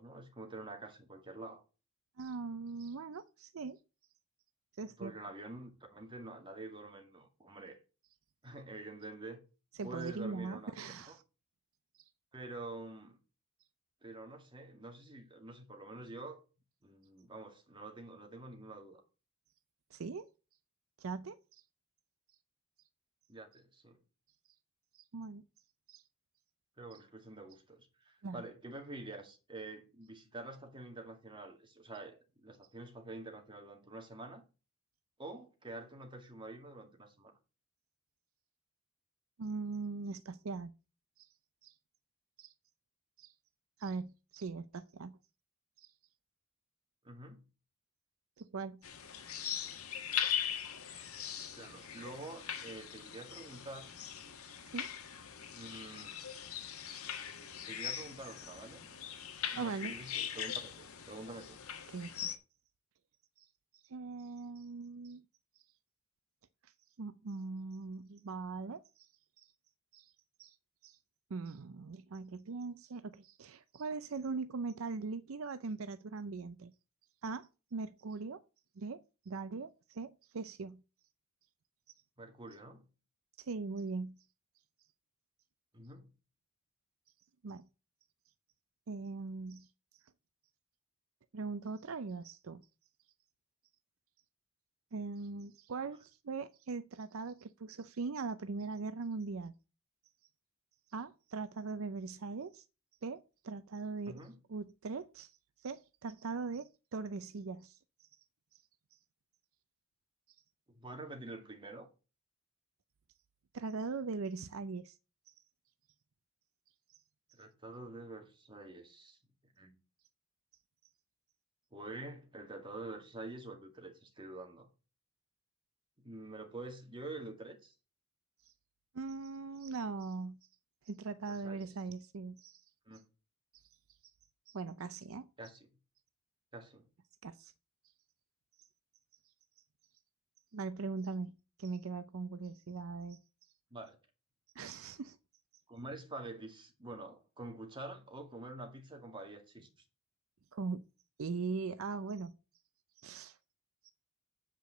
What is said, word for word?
¿no? Es como tener una casa en cualquier lado. Ah, bueno, sí, sí es Porque en cierto. un avión realmente no, nadie duerme en... no. Hombre, evidentemente Se puedes dormir en podría. un avión, ¿no? Pero, pero no sé, no sé si, no sé, por lo menos yo, mm, vamos, no lo tengo, no tengo ninguna duda. ¿Sí? ¿Yate? Ya te, sí. Bueno, Pero bueno, es cuestión de gustos. claro. Vale, ¿qué preferirías? Eh, ¿visitar la Estación Internacional, es- o sea, la Estación Espacial Internacional durante una semana o quedarte en un hotel submarino durante una semana? Mm, espacial. A ver, sí, espacial. Ujú. ¿Tú cuál? Claro. Luego, eh, te quería preguntar, mm, te quería preguntar otra, ¿vale? Ah, Bueno, si vale. quieres, pregúntame tú, pregúntame tú. Ok, ok. Em, mm, mm, vale. Mm, déjame que piense. Ok. ¿Cuál es el único metal líquido a temperatura ambiente? A, mercurio. B, galio. C, cesio. Mercurio, ¿no? Sí, muy bien. Ujú. Vale. Em, te pregunto otra y vas tú. Em, ¿cuál fue el tratado que puso fin a la Primera Guerra Mundial? A, Tratado de Versalles. B, Tratado de Ujú. Utrecht. C, Tratado de Tordesillas. ¿Puedes repetir el primero? Tratado de Versalles. Tratado de Versalles. ¿Fue el Tratado de Versalles o el de Utrecht? Estoy dudando. ¿Me lo puedes...? Yo el de Utrecht. Mm, no, el Tratado de Versalles. Versalles, sí. Mm, Bueno, casi, ¿eh? casi, casi. Casi, casi. Vale, pregúntame, que me queda con curiosidad. A ver. Vale. ¿Comer espaguetis, bueno, con cuchara o comer una pizza con varias chips? Con... Y, ah, bueno.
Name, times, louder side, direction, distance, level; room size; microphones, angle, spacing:
voice 1, 0.0-1.6 4.9-7.8 8.4-9.4 9.8-11.2 12.3-13.2 14.0-16.4 16.8-19.0 23.3-24.0 26.8-34.4 35.2-37.3 47.0-47.4 51.5-53.9 55.5-56.2 57.7-58.9 59.5-60.7 61.1-61.6 82.2-82.8 85.7-86.1 104.1-104.4 110.7-111.9 117.3-119.2 119.6-119.8 121.7-124.7 126.0-127.7 131.4-131.7 132.9-133.0 135.4-135.6 136.5-136.8 143.7-144.0 145.7-149.7, right 2 dB, 25° right, 2.1 m, -47 dB
voice 2, 2.2-3.8 4.8-5.1 9.8-11.2 19.9-20.3 21.0-21.6 24.9-25.4 25.9-26.0 28.2-28.4 39.4-40.7 41.2-41.3 41.6-41.7 42.4-42.5 43.2-43.3 43.8-45.2 45.8-45.9 48.4-48.8 51.3-51.5 54.7-54.9 59.5-59.9 61.9-62.3 63.4-63.5 63.7-65.2 67.0-69.1 69.4-69.5 69.9-70.1 70.4-70.5 70.8-71.0 71.3-76.7 77.2-78.4 78.8-80.8 83.4-84.2 87.4-87.7 88.9-89.7 91.3-92.6 94.9-99.6 100.9-102.6 103.0-104.2 104.5-105.3 105.6-107.8 113.5-115.0 115.3-115.4 128.9-130.4 130.8-132.6 134.5-135.3 137.2-137.5 140.5-143.2 144.6-145.2 150.5-150.8 151.2-152.3 153.0-153.4 153.8-153.9, right 4 dB, 70° right, 0.5 m, -41 dB
sound 1, 48.8-62.4, left 9 dB, 90° left, 1.4 m, -41 dB
8.3 x 5.1 x 7.7 m
head